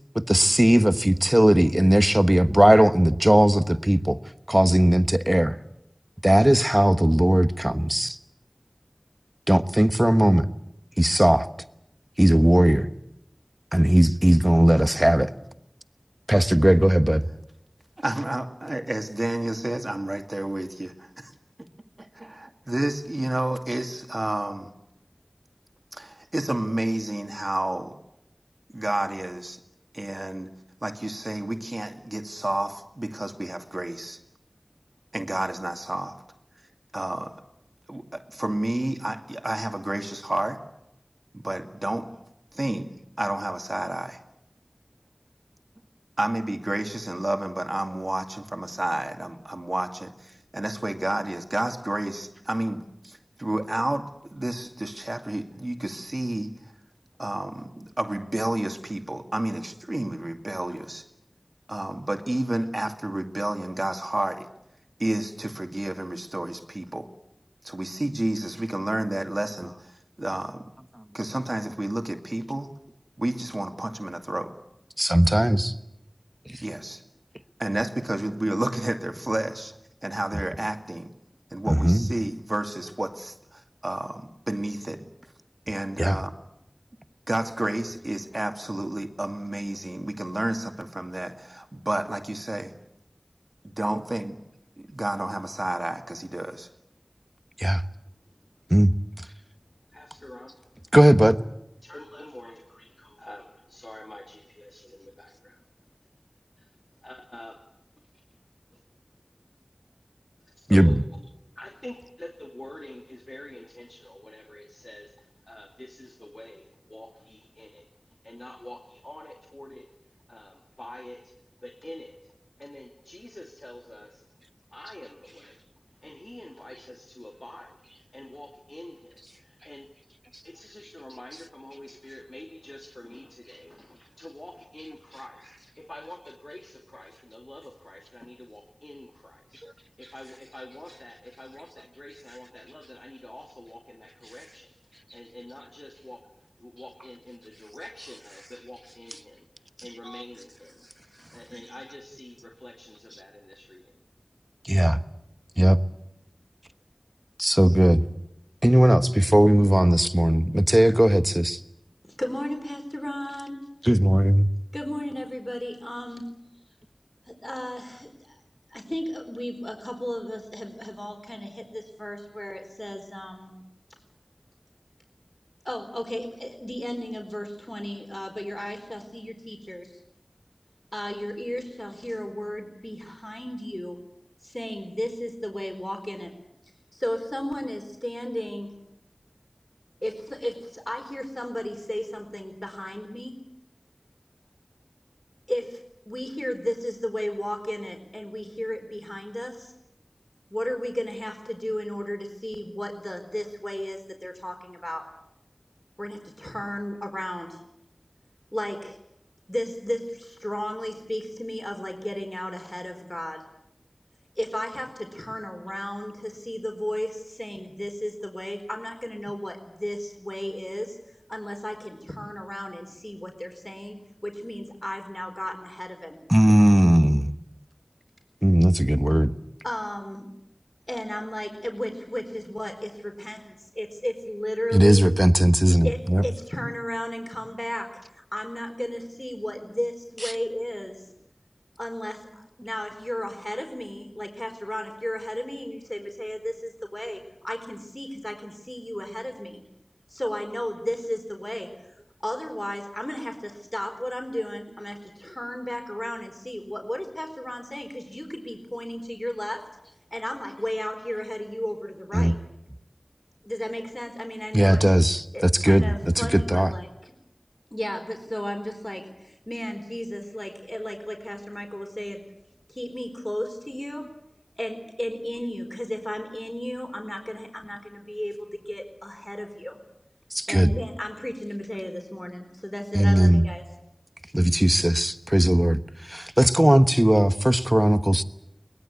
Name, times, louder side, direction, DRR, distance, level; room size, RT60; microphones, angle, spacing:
voice 1, 0.3-4.2 4.5-5.6 6.2-8.2 9.5-10.5 11.0-11.5 12.2-12.9 13.7-15.3 16.3-17.2 75.0-75.7 76.5-76.6 81.7-82.1 86.0-86.2 97.6-97.8 98.7-98.9 100.9-101.4 110.7-111.0 154.6-155.0 155.6-155.8 157.4-158.1 158.6-161.6 163.8-164.5 226.3-227.3 228.4-229.3 234.7-236.2 240.2-240.3 262.1-262.3 264.5-265.9 266.2-266.7 280.3-280.7 282.9-283.4 284.3-288.2, right 1 dB, 20° right, 11 dB, 1.2 m, -18 dB
voice 2, 18.0-21.3 22.0-24.7 25.9-28.0 28.7-29.6 29.9-30.5 30.8-34.2 35.1-36.2 36.9-37.3 37.9-40.6 41.3-42.1 42.5-42.9 43.2-44.2 46.2-54.0 54.3-56.5 57.2-61.0 61.7-64.5 65.0-67.1 67.6-69.9 70.2-70.7 71.1-72.7 73.2-74.5 76.6-77.0 77.6-79.7 80.0-81.1 81.5-85.0 85.7-86.3 87.3-92.7 93.6-94.4 94.9-96.7, right 1 dB, 60° right, 5 dB, 2.4 m, -30 dB
voice 3, 98.3-98.7 99.7-100.9 101.8-105.6 106.6-107.6 108.7-108.8 110.6-111.2 111.5-119.9 120.3-121.3 121.6-122.3 122.6-124.2 124.7-127.8 128.1-129.9 130.4-146.2 146.6-149.5 149.8-150.9 151.3-154.0, left 1 dB, 50° left, 1 dB, 2.6 m, -46 dB
voice 4, 162.0-163.6 164.7-166.3 167.3-168.3 168.7-173.6 175.6-179.9 180.9-184.0 184.4-186.3 186.9-188.8 190.0-193.4 195.5-199.7 200.5-205.1 206.0-207.6 208.5-209.0 209.5-213.5 214.4-221.0 221.3-224.0 224.2-226.2 229.6-230.3 230.9-235.1 235.8-241.0 241.8-249.6 250.1-251.7 252.2-259.7 260.1-262.4 263.4-264.9 265.3-267.1 267.7-272.2 272.7-274.1 274.6-279.8 280.5-283.6, left 1 dB, 25° left, 4 dB, 4.2 m, -34 dB
23.5 x 20.5 x 8.4 m, 0.84 s
wide cardioid pair, 40°, 0 cm